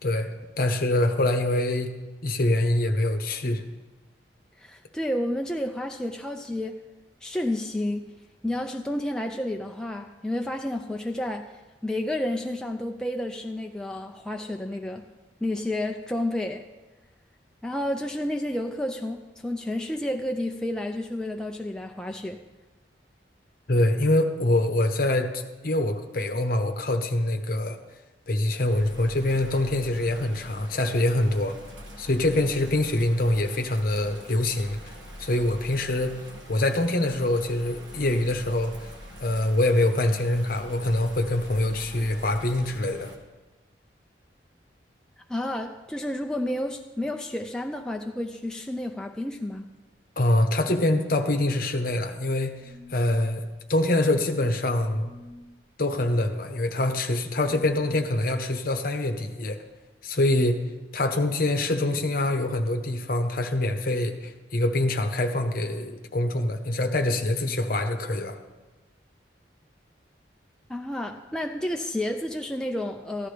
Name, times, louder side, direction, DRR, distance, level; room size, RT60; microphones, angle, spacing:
voice 1, 0.6-1.9 2.2-3.6 23.7-27.8 28.3-31.6 32.0-34.8 35.2-36.2 36.5-38.9 39.2-43.1 50.2-55.1 55.8-59.6 60.0-60.6 60.9-68.4, left 1 dB, 50° left, 6 dB, 0.9 m, -25 dB
voice 2, 4.6-6.8 7.2-8.1 8.4-15.1 15.4-16.7 17.6-22.4 45.3-49.7 70.7-73.3, left 1 dB, 5° left, 2 dB, 0.3 m, -30 dB
Bird vocalization bird call bird song / Rain, 28.5-43.1, equal, 90° right, 1.6 m, -44 dB
sound 1, 52.6-53.2 54.9-55.5 57.3-58.0, left 3 dB, 20° right, 1.4 m, -48 dB
14.5 x 11.0 x 3.3 m, 1.2 s
head